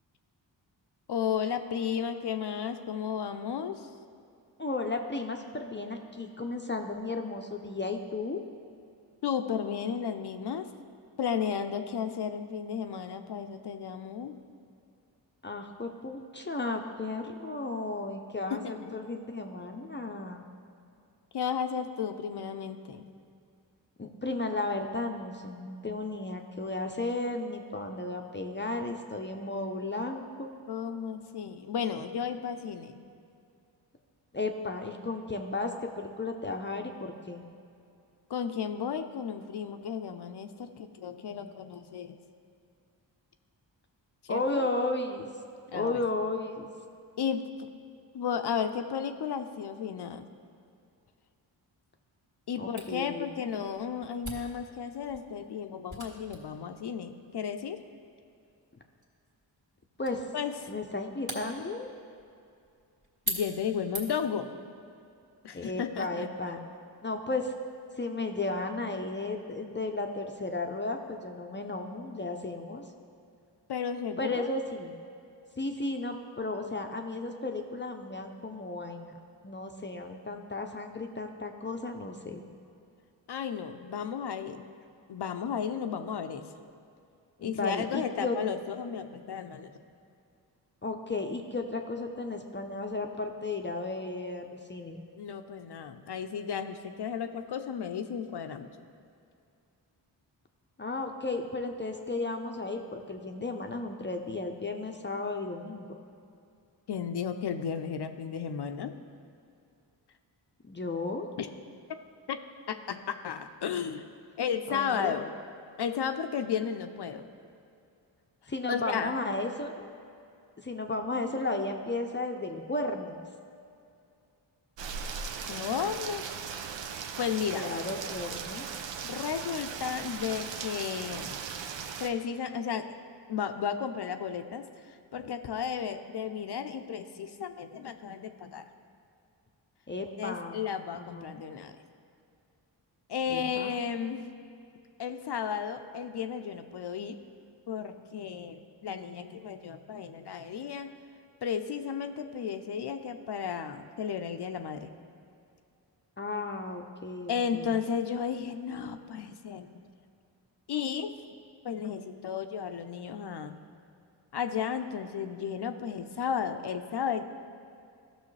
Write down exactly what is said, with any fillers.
Hola prima, ¿qué más? ¿Cómo vamos? Hola, prima, súper bien aquí, comenzando mi hermoso día. ¿Y tú? Súper bien en las mismas, planeando qué hacer el fin de semana, para eso te llamo. Ah, juepucha, perro. ¿Y qué vas a hacer todo el fin de semana? ¿Qué vas a hacer tú primeramente? Prima, la verdad, no sé, no tengo ni idea qué voy a hacer, ni para dónde voy a pegar. Estoy en modo blanco. ¿Cómo así? Bueno, yo voy para cine. Epa, ¿y con quién vas? ¿Qué película te vas a ver y por qué? ¿Con quién voy? Con un primo que se llama Néstor, que creo que lo conoces, ¿cierto? Obvio, obis, Ah, bueno. obvio, obis. Y vo- a ver qué película sí o final. ¿Y por Ok. qué? Porque no hay nada más que hacer. Entonces dijimos, vamos al cine, vamos al cine. ¿Quieres ir? Pues, Pues ¿me estás invitando? yo te digo el mondongo. Epa, epa. No, pues si me llevan ahí de, de- de la tercera rueda, pues yo no me enojo, ya hacemos. Pero Pero seguro, eso sí, sí, sí, no, pero o sea, a mí esas películas me dan como vaina. No sé, a mí tanta sangre y tanta cosa, no sé. ay no, vamos a ir. Vamos a ir y nos vamos a ver eso. Y si Vale, algo se ¿y qué, tapa ot- los ojos, me aprieta las manos. ok, ¿y qué otra cosa tenés planeado hacer aparte de ir a ver cine? No, pues nada. Ahí sí ya, si usted quiere hacer otra cosa, me dice y cuadramos. Ah, ok, pero entonces, ¿qué día vamos a ir? Porque el fin de semana son tres días, viernes, sábado y domingo. ¿Quién dijo que el viernes era fin de semana? ¿Yo? El Hombre. sábado. El sábado porque el viernes no puedo. Si O nos vamos sea, a eso, si nos vamos a eso, la vida empieza desde el jueves. ¿cómo? Pues mira. Claro, jueves. Resulta de que precisa, o sea, va- voy a comprar las boletas porque acabo de ver, de mirar y precisamente me acaban de pagar. Epa, Entonces las voy a ajá, comprar de una vez. epa. Em, el sábado, el viernes yo no puedo ir porque la niña que me ayuda para ir a la heladería precisamente pidió ese día que para celebrar el Día de la Madre. Ah, ok, ok. Entonces yo dije, no puede ser. Y pues necesito llevar los niños a allá, entonces dije, no, pues el sábado, el sábado.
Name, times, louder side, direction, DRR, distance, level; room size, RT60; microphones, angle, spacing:
voice 1, 1.1-3.9 9.2-10.7 11.2-14.3 18.5-18.9 21.3-23.1 30.7-33.0 38.3-42.2 44.2-44.7 45.7-46.0 47.2-47.7 48.1-50.3 52.5-57.8 60.3-60.5 63.3-64.5 65.4-66.3 73.7-74.5 83.3-84.6 85.1-86.4 87.4-89.7 95.1-98.7 106.9-108.9 111.4-111.5 112.3-112.4 112.7-115.2 115.8-117.3 118.7-119.1 125.5-126.2 127.2-127.7 129.0-131.4 132.0-132.9 133.3-138.6 140.2-141.8 143.1-144.3 145.0-147.2 147.7-150.9 151.4-154.9 157.3-159.7 160.7-161.2 161.6-163.6 164.3-167.2, left 7 dB, 60° left, 8 dB, 0.6 m, -33 dB
voice 2, 4.6-8.4 15.4-20.4 24.0-30.5 34.3-37.5 44.3-45.3 45.7-46.7 52.6-53.3 60.0-60.3 60.7-61.9 65.5-66.6 67.0-67.5 68.0-72.8 74.2-74.9 75.6-79.2 79.4-82.4 87.4-88.4 90.8-95.0 100.8-105.9 110.6-111.3 114.7-115.2 118.5-119.9 120.6-123.2 127.5-128.7 139.9-140.6 141.0-141.4 143.3-143.7 156.2-157.7, left 2 dB, 25° left, 3 dB, 0.7 m, -34 dB
Camera, 52.8-64.4, right 1 dB, 40° right, 2.1 m, -44 dB
Rain, 124.8-132.1, right 6 dB, 70° right, 0.7 m, -38 dB
14.0 x 6.3 x 3.2 m, 2.4 s
cardioid pair, 65°, 45 cm